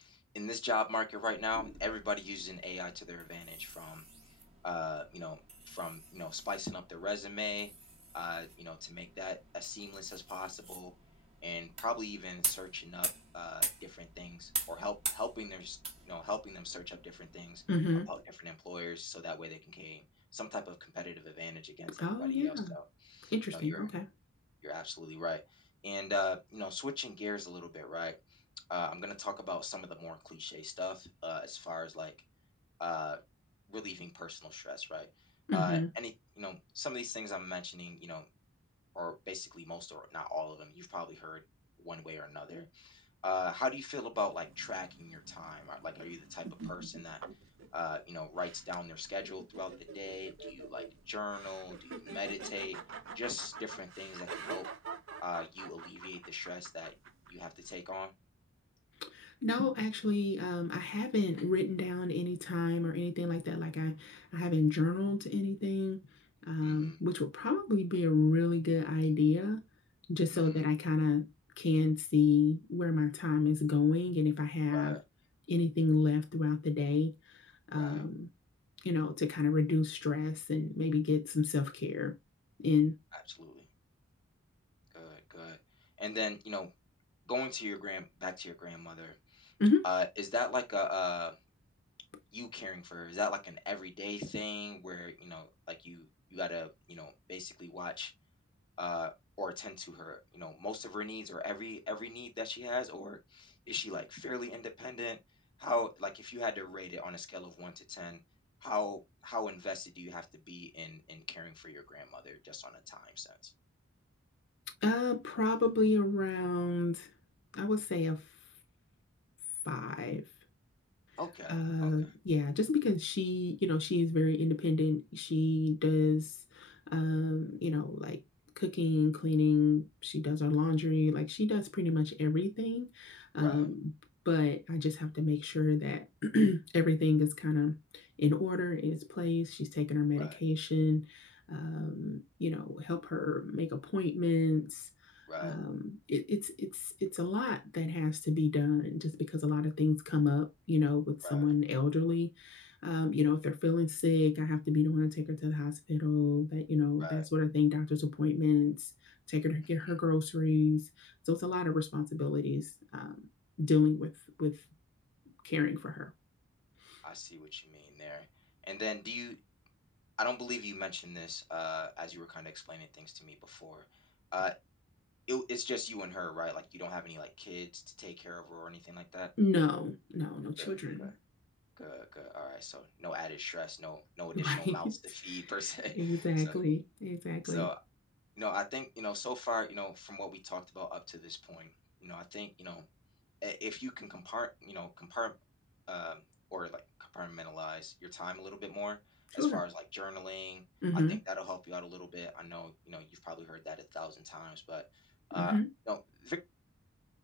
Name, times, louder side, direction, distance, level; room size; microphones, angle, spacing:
voice 1, 0.0-4.0 4.6-5.4 5.7-7.7 8.1-10.9 11.4-13.1 13.3-15.8 16.1-17.6 18.1-20.0 20.3-23.8 24.6-28.4 28.7-32.1 32.8-33.2 33.7-35.1 35.5-36.1 36.4-38.2 38.9-41.4 41.8-47.2 47.7-52.8 53.1-54.6 55.2-56.9 57.3-58.1 66.6-67.0 70.3-70.6 74.7-75.0 77.7-78.0 83.1-83.6 84.9-85.6 86.0-86.7 87.3-89.5 89.8-91.4 92.3-98.1 98.8-105.2 105.6-108.2 108.6-113.5 121.2-122.1 133.4-133.7 140.1-140.4 145.3-145.6 151.2-151.4 157.0-157.2 159.8-159.9 167.0-168.3 168.7-169.4 170.2-173.8 174.3-174.6 175.3-179.3 180.6-181.1 181.8-186.5 187.4-187.8 188.4-191.7 192.0-192.8 193.4-195.3 195.9-196.2 196.5-196.8 197.1-199.0 199.3-200.6 200.9-204.8 205.3-205.6 205.9-206.4, left 3 dB, 25° left, 0.9 m, -40 dB
sound 1, 1.3-18.2, right 2 dB, 30° right, 1.5 m, -44 dB
voice 2, 17.7-18.1 22.0-22.8 23.3-24.0 35.5-35.9 59.1-66.0 66.4-69.6 70.1-71.3 71.6-75.0 75.5-78.3 78.8-82.1 82.6-83.0 89.6-89.8 114.8-117.1 117.5-118.3 119.6-120.3 121.5-128.2 128.6-133.9 134.3-144.9 145.2-163.2 163.6-164.1 164.4-164.6 165.4-166.1 166.8-167.0 179.4-181.1 184.3-184.9 185.3-185.5 185.9-187.7 199.4-199.6 200.8-201.2 205.3-205.7, left 3 dB, 60° left, 0.6 m, -31 dB
sound 2, 44.1-57.7, right 5 dB, 70° right, 0.6 m, -47 dB
5.2 x 3.9 x 2.3 m
head